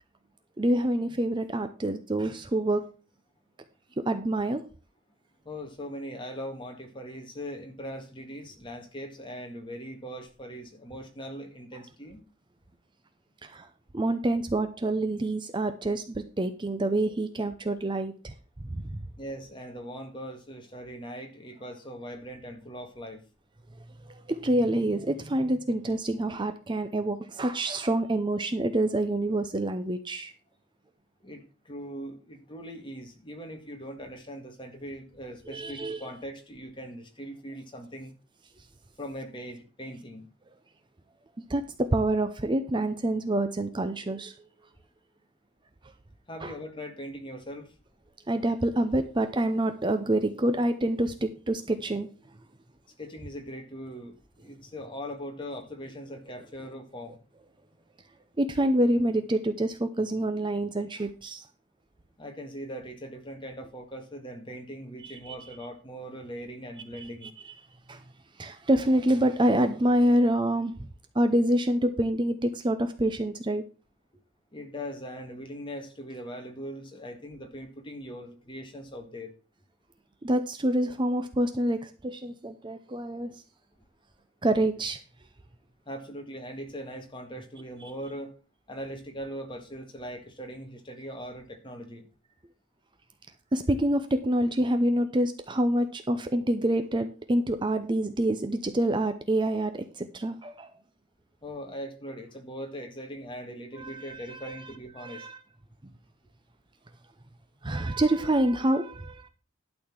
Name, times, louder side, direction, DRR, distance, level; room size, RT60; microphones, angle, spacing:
voice 1, 0.6-2.9 4.0-4.6 13.4-13.7 13.9-18.3 18.7-19.0 24.1-30.3 35.5-36.0 41.5-44.3 46.4-46.5 48.3-52.1 58.4-61.5 65.0-65.3 66.9-67.3 67.9-68.0 68.4-70.7 71.1-73.6 80.2-83.4 84.4-85.0 93.5-100.7 103.7-104.6 105.0-105.4 107.6-109.3, right 1 dB, 25° right, 9 dB, 0.6 m, -27 dB
voice 2, 5.5-12.2 19.2-23.2 31.2-38.1 39.0-40.3 46.3-47.7 53.0-57.2 62.2-67.3 74.5-79.3 85.9-88.3 88.7-92.1 101.4-105.3, equal, 25° left, 4 dB, 1.9 m, -40 dB
11.5 x 4.2 x 7.3 m, 0.36 s
head